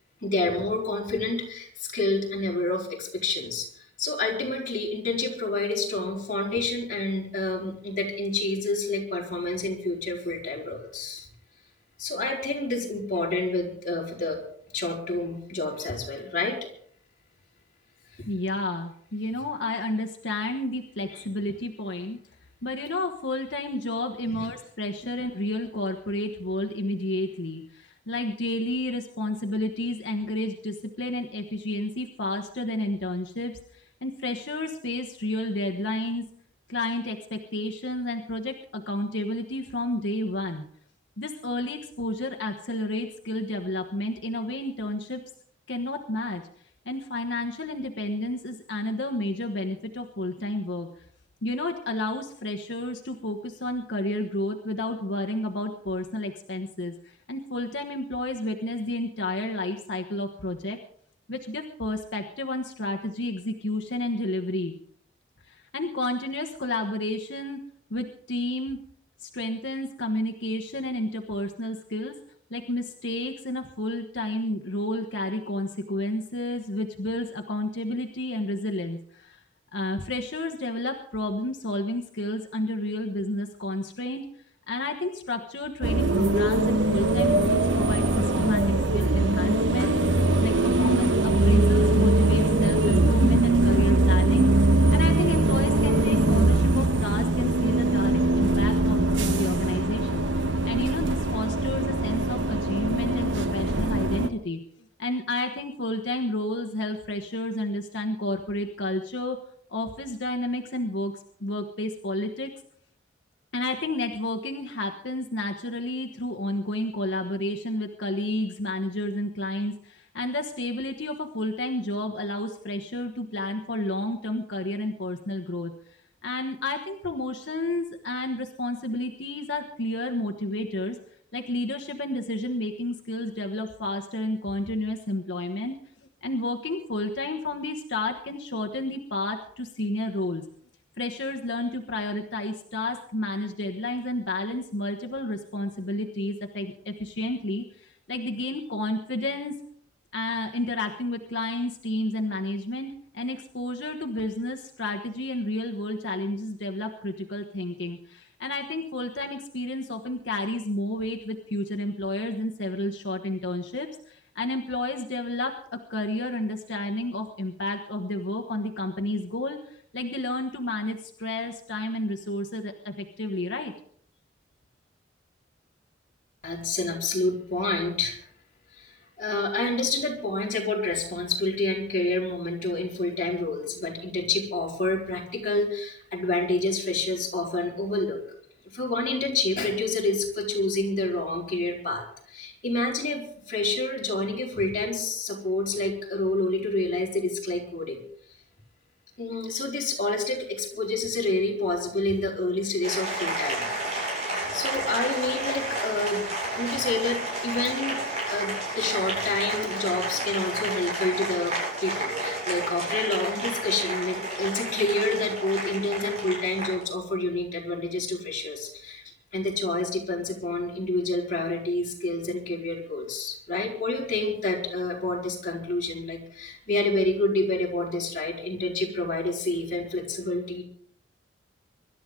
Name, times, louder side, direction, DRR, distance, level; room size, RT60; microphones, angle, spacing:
voice 1, 0.2-3.7 4.0-11.3 12.0-14.4 14.7-16.7 21.2-21.3 24.2-24.5 176.4-178.2 178.8-188.2 188.6-198.0 199.2-203.7 204.5-208.0 208.3-219.0 219.3-230.6, left 2 dB, 45° left, -2 dB, 4.5 m, -28 dB
voice 2, 18.3-22.2 22.6-36.3 36.7-40.6 41.2-45.2 45.7-46.4 46.8-50.9 51.4-60.8 61.3-64.8 65.5-67.6 67.9-68.8 69.2-72.1 72.5-79.4 79.7-84.2 84.7-94.5 94.9-104.6 105.0-109.4 109.7-112.5 113.5-131.0 131.3-135.8 136.2-140.4 141.0-149.5 150.1-173.7, left 1 dB, 80° left, 2 dB, 1.3 m, -31 dB
sound 1, 85.8-104.3, right 2 dB, 90° right, 1.2 m, -22 dB
Applause, 202.8-216.8, right 1 dB, 35° right, 8.0 m, -31 dB
24.5 x 12.5 x 3.8 m, 0.62 s
head